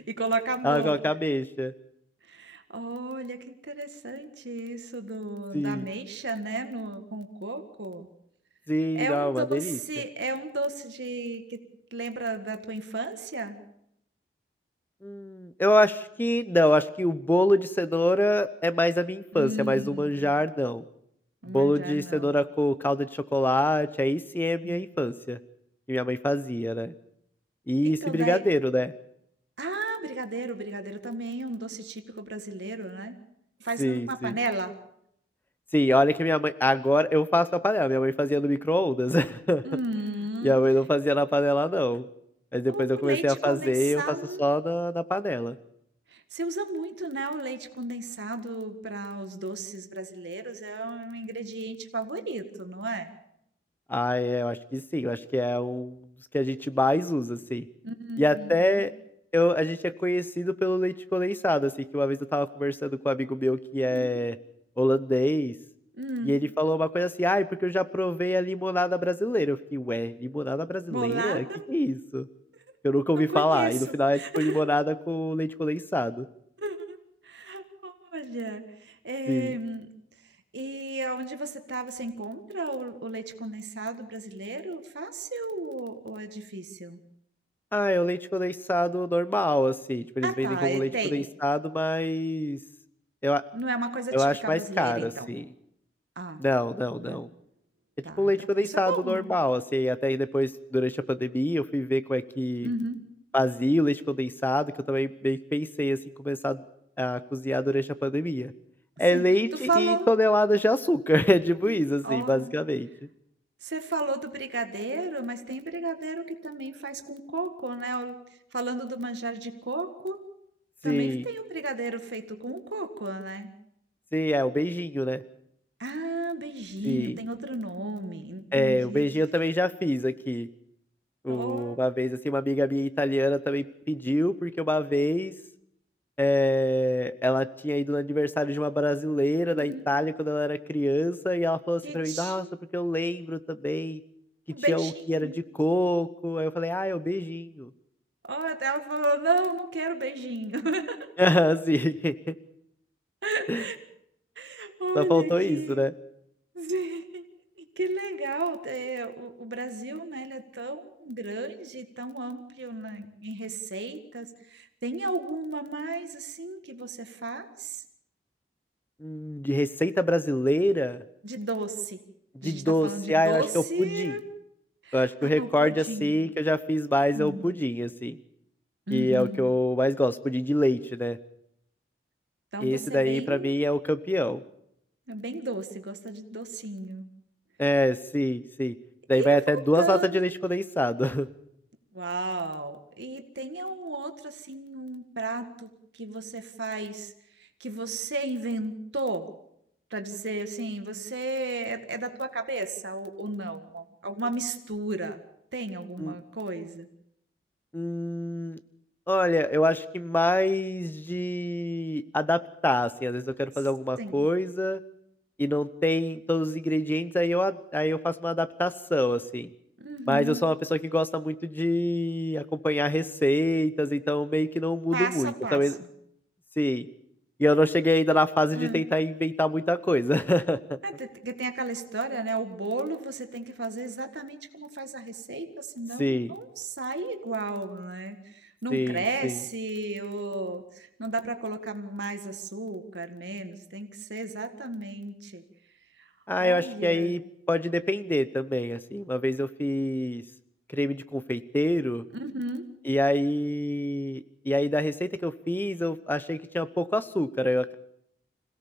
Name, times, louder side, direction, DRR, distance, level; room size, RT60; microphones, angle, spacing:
voice 1, 0.0-1.0 2.3-3.4 3.7-8.1 8.9-11.6 11.9-13.6 19.3-20.3 21.4-22.4 24.6-24.8 27.8-28.4 29.6-33.2 33.6-34.7 39.6-40.6 42.7-44.4 46.1-53.1 57.8-58.9 63.9-64.1 66.0-66.3 70.9-71.7 73.1-73.7 74.1-74.6 76.6-77.0 77.2-79.9 80.5-87.0 90.2-91.3 93.5-95.3 96.2-96.4 97.0-97.2 98.0-98.3 98.6-99.3 102.6-103.0 109.1-109.2 109.7-110.1 111.6-112.5 113.6-118.2 118.5-120.2 120.8-123.5 125.8-129.1 131.3-131.8 139.5-139.9 141.8-142.5 144.5-145.4 148.3-151.0 153.2-153.8 154.4-155.8 156.5-157.2 157.6-167.8 171.2-172.0 172.4-174.2 174.8-176.2 177.1-177.5 178.9-179.4 182.5-183.5 185.1-187.1 189.1-190.3 191.9-195.7 196.0-197.1 197.4-199.3 199.9-205.2 205.5-206.9 214.0-214.2 219.8-220.5 224.9-225.6 228.5-228.8 230.8-245.4 246.4-247.2 252.1-252.7, right 2 dB, 90° right, 7 dB, 1.9 m, -33 dB
voice 2, 0.6-1.7 5.5-5.8 8.7-9.8 15.0-20.8 21.5-25.4 25.9-26.9 27.7-28.9 33.8-34.4 35.7-39.6 40.4-42.1 42.5-45.6 53.9-56.0 56.3-57.7 58.2-58.9 59.3-64.3 64.8-65.5 66.2-72.3 72.8-76.3 79.3-79.5 87.7-92.6 93.2-93.4 94.1-95.5 96.4-97.3 98.2-102.7 103.3-106.6 107.0-108.5 109.0-112.9 120.8-121.2 124.1-125.2 126.8-127.2 128.5-130.5 131.2-135.3 136.2-142.5 142.7-144.0 144.7-147.7 151.2-152.3 153.5-153.6 154.9-155.9 169.0-171.0 172.4-174.1 174.9-178.2 178.9-181.2 182.6-184.4 187.6-188.7 189.1-191.3 206.0-206.2 207.7-208.6 209.1-214.8 215.4-219.5 220.1-225.8 226.6-226.9 227.4-230.8 236.0-236.3 238.7-239.4 246.3-247.2 247.5-250.2 250.7-252.0 252.8-257.7, left 1 dB, 10° left, 14 dB, 0.8 m, -26 dB
26.0 x 17.0 x 7.1 m, 0.73 s
head